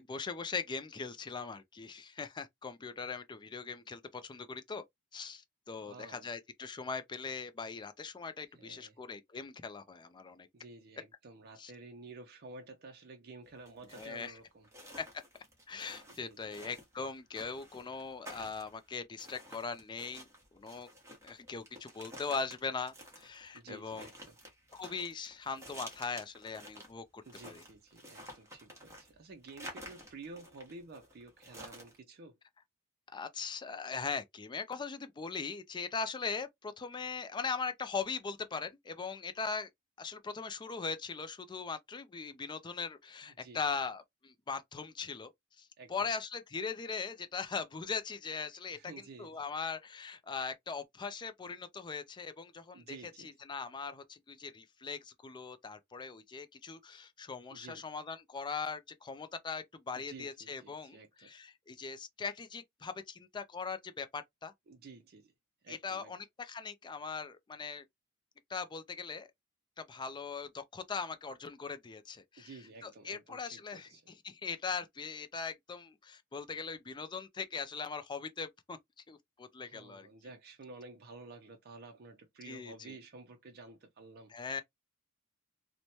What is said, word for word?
বসে, বসে গেম খেলছিলাম আরকি। কম্পিউটারে আমি একটু ভিডিও গেম খেলতে পছন্দ করি তো। তো দেখা ও! যায় যে একটু সময় পেলে বা এই রাতের সময়টা একটু বিশেষ হ্যাঁ। করে গেম খেলা হয় আমার অনেক। জি, জি, একদম রাতের এই নীরব সময়টাতে আসলে গেম খেলার মজাটাই হ্যাঁ। অন্যরকম। জি, জি। সেটাই একদম কেউ কোন আ আমাকে ডিস্ট্রাক্ট করার নেই। কোন কেউ কিছু বলতেও আসবে না। জি, জি, এবং একদম। খুবই শান্ত মাথায় আসলে আমি উপভোগ করতে জি, পারি। জি, জি, একদম ঠিক বলেছেন। আচ্ছা গেম কি আপনার প্রিয় হবি বা প্রিয় খেলা এমন কিছু? আচ্ছা, হ্যাঁ, গেমের কথা যদি বলি যে এটা আসলে প্রথম এ মানে আমার একটা হবি বলতে পারেন এবং এটা আসলে প্রথম এ শুরু হয়েছিল শুধুমাত্রই বি বিনোদনের জি, একটা জি। উম মাধ্যম ছিল। পরে একদম। আসলে ধীরে, ধীরে যেটা বুঝেছি যে আসলে এটা জি, কিন্তু জি। আমার আ একটা অভ্যাসে পরিণত হয়েছে এবং যখন জি, জি। দেখেছি যে না আমার হচ্ছে কি ওই যে রিফ্লেক্স গুলো তারপরে ওই যে কিছু জি। সমস্যা সমাধান করার যে ক্ষমতাটা একটু বাড়িয়ে জি, জি, দিয়েছে জি, এবং জি, একদম। এই যে স্ট্র্যাটেজিক ভাবে চিন্তা করার যে ব্যাপারটা, জি, জি, জি। এটা একদম, একদম। অনেকটা খানিক আমার মানে একটা বলতে গেলে একটা ভালো দক্ষতা আমাকে অর্জন করে দিয়েছে। জি, জি, তো একদম, একদম এরপরে ঠিক আসলে বলেছেন। এটা আর পে এটা একদম বলতে গেলে ওই বিনোদন থেকে আসলে আমার হবিতে বদলে ও গেল আরকি। যাক শুনে অনেক ভালো লাগলো। তাহলে আপনার একটা জি, প্রিয় জি। হবি সম্পর্কে জানতে পারলাম। হ্যাঁ।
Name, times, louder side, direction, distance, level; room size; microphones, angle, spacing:
voice 1, 0.0-4.8 5.1-10.5 11.6-11.7 13.9-14.4 15.0-15.1 15.7-20.9 21.2-24.1 24.7-27.6 33.1-39.7 40.0-45.3 45.6-48.8 49.2-64.5 65.7-67.8 68.5-69.3 69.8-78.8 79.1-80.1 82.4-82.9 84.3-84.6, left 5 dB, 20° left, 0.3 m, -40 dB
voice 2, 5.8-6.3 8.5-9.0 10.5-14.7 16.1-16.5 23.5-24.4 27.2-32.4 43.2-43.6 45.8-46.1 48.7-49.5 52.7-53.3 57.5-57.8 60.0-61.3 64.7-65.3 65.6-66.1 72.4-74.1 79.6-84.3, right 3 dB, 45° right, 0.5 m, -52 dB
footsteps-snow-ice, 13.5-32.0, equal, 15° right, 1.0 m, -52 dB
3.0 x 2.1 x 2.7 m
head